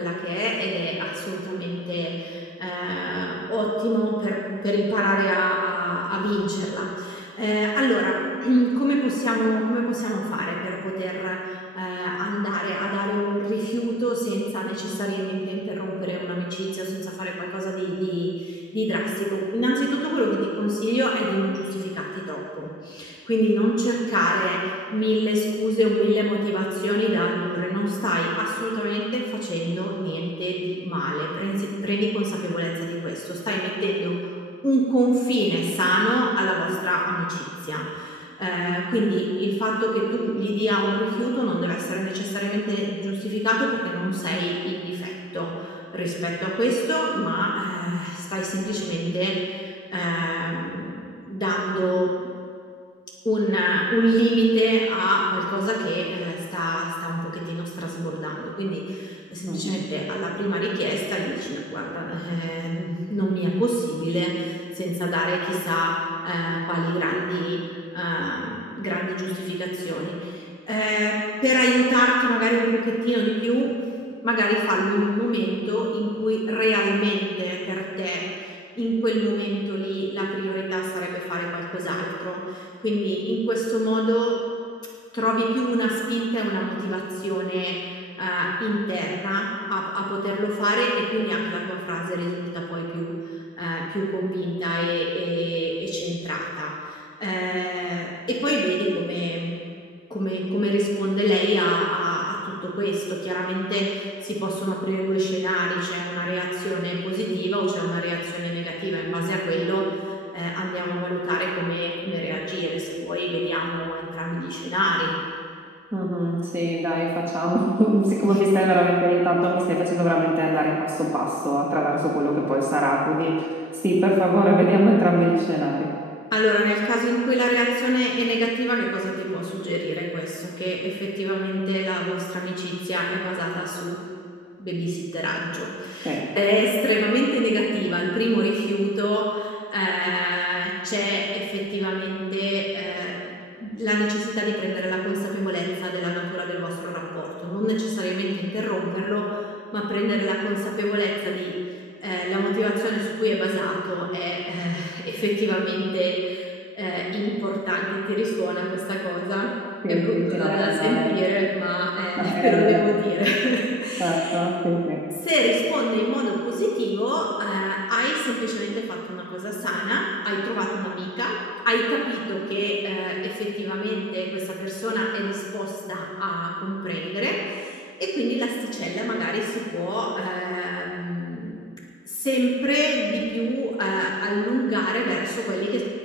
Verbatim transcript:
Quella che è, ed è assolutamente, ehm, ottimo per per imparare a a a vincerla. Ehm, allora, come possiamo come possiamo fare per poter, ehm, andare a dare un rifiuto senza necessariamente interrompere un'amicizia o senza fare qualcosa di di di drastico? Innanzitutto quello che ti consiglio è di non giustificarti troppo, quindi non cercare mille scuse o mille motivazioni da addurre, non stai assolutamente facendo niente di male, prensi prendi consapevolezza di questo, stai mettendo un confine sano alla vostra amicizia. Ehm, quindi il fatto che tu gli dia un rifiuto non deve essere necessariamente giustificato perché non sei in difetto rispetto a questo, ma, ehm, stai semplicemente, ehm, dando un un limite a qualcosa che, ehm, sta sta un pochettino strasbordando. Quindi semplicemente alla prima richiesta gli dici: "No guarda, ehm, non mi è possibile", senza dare chissà, ehm, quali grandi ehm, grandi giustificazioni. Ehm, per aiutarti magari un pochettino di più, magari fallo in un momento in cui realmente per te, in quel momento lì, la priorità sarebbe fare qualcos'altro. Quindi in questo modo trovi più una spinta e una motivazione, ehm, interna a a poterlo fare e quindi anche la tua frase risulta poi più ehm, più convinta e e e centrata. Ehm, e poi vedi come come come risponde lei a a a tutto questo. Chiaramente si possono aprire due scenari: c'è una reazione positiva o c'è una reazione negativa. In base a quello, ehm, andiamo a valutare come come reagire. Se vuoi vediamo entrambi gli scenari. Mh-mh, sì dai facciamo. Siccome mi stai veramente intanto mi stai facendo veramente andare passo passo attraverso quello che poi sarà, quindi sì, per favore vediamo entrambi gli scenari. Allora, nel caso in cui la reazione è negativa, che cosa ti può suggerire questo? Che effettivamente la vostra amicizia è basata su babysitteraggio. Sì. È estremamente negativa al primo rifiuto, ehm, c'è effettivamente, ehm, la necessità di prendere la consapevolezza della natura del vostro rapporto, non necessariamente interromperlo, ma prendere la consapevolezza di, ehm, la motivazione su cui è basato è, ehm, effettivamente, ehm, importante. Ti risuona questa cosa? Sì, È sì, brutto ce l'ho da da bene. sentire, ma, ehm, te lo devo dire. Certo, sì, sì. Se risponde in modo positivo, ehm, hai semplicemente fatto una cosa sana, hai trovato un'amica, hai capito che, ehm, effettivamente questa persona è disposta a comprendere e quindi l'asticella magari si può, ehm, sempre di più, ehm, allungare verso quelli che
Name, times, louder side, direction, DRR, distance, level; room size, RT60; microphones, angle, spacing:
voice 1, 0.0-34.4 34.6-52.1 53.2-73.8 74.2-84.4 85.1-99.6 100.1-115.1 118.2-118.4 126.3-134.0 134.6-143.2 143.6-151.5 152.0-159.5 159.9-164.4 165.2-171.4 171.7-181.6 182.1-185.8, equal, 25° left, -2 dB, 2.0 m, -25 dB
voice 2, 59.5-59.8 115.9-123.5 123.8-125.9 136.0-136.2 159.8-161.2 162.2-162.8 164.0-165.0, equal, 15° right, -4 dB, 1.5 m, -22 dB
19.0 x 7.0 x 5.8 m, 2.1 s
head